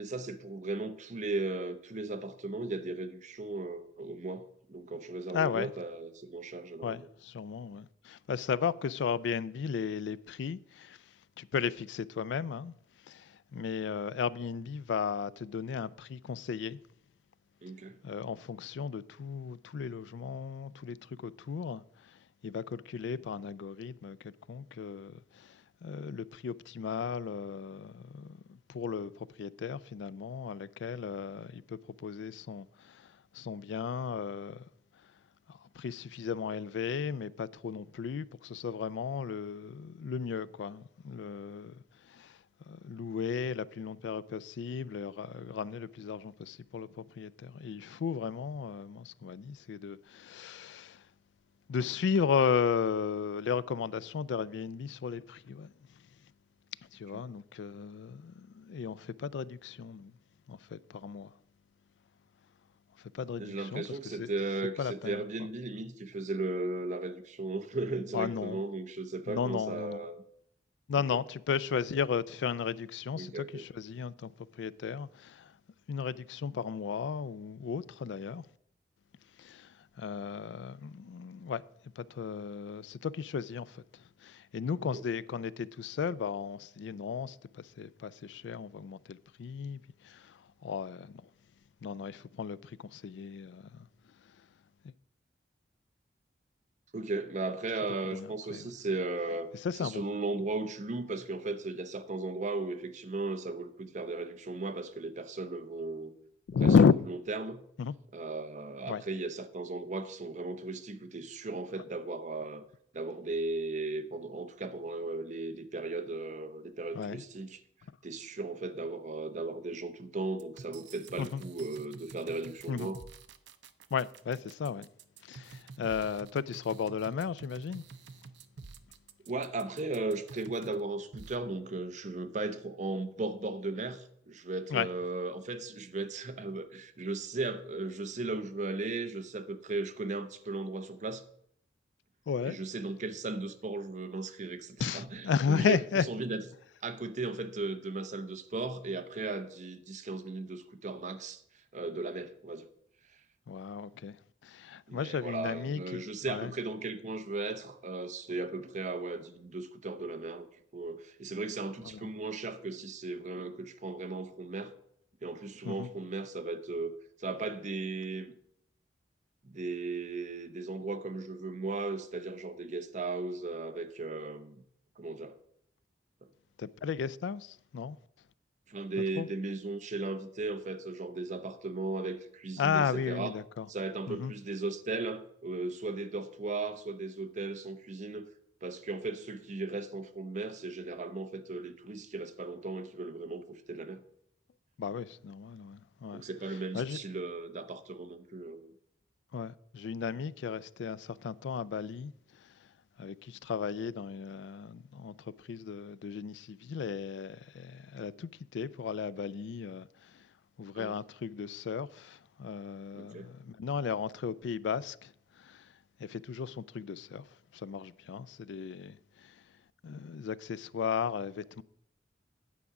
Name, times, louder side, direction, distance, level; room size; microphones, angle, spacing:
voice 1, 0.0-7.1 17.6-18.0 57.1-57.2 63.4-70.2 71.1-71.2 73.1-73.6 84.8-85.0 96.9-99.5 99.8-106.1 106.6-106.7 107.1-107.6 108.1-112.6 112.9-117.6 118.0-123.0 129.3-141.2 142.4-145.8 146.1-146.4 146.8-151.4 151.7-152.7 154.9-160.5 160.7-164.7 165.2-166.9 167.2-168.3 169.4-174.6 175.0-175.3 178.7-183.3 183.7-188.3 188.6-194.0 196.1-198.7 210.7-210.9 212.9-213.3, right 2 dB, 45° right, 0.7 m, -36 dB
voice 2, 5.3-5.7 6.8-11.0 11.4-12.7 13.1-16.8 18.0-34.7 35.5-42.4 42.7-51.0 51.7-55.7 56.9-60.1 60.5-61.3 63.0-64.3 64.8-65.2 68.1-68.6 69.3-70.0 70.9-75.6 75.9-78.5 79.4-81.6 82.0-91.3 91.8-93.9 94.8-94.9 98.1-98.7 99.6-100.0 106.5-107.1 107.8-107.9 108.9-109.0 117.0-117.2 121.2-121.4 122.7-122.9 123.9-124.9 125.2-127.8 134.7-134.9 142.3-142.6 144.8-146.1 153.5-156.0 156.3-156.5 161.9-162.0 165.7-165.9 176.6-178.0 179.2-179.3 182.6-183.7 184.1-184.3 194.8-196.2 196.7-197.0 199.3-202.5 203.0-210.3 210.6-215.7 216.0-217.2 217.5-219.3 219.8-221.6, left 6 dB, 90° left, 0.3 m, -35 dB
sound 1, 120.4-130.8 131.1-131.4, right 4 dB, 80° right, 0.6 m, -49 dB
9.3 x 4.9 x 6.9 m
head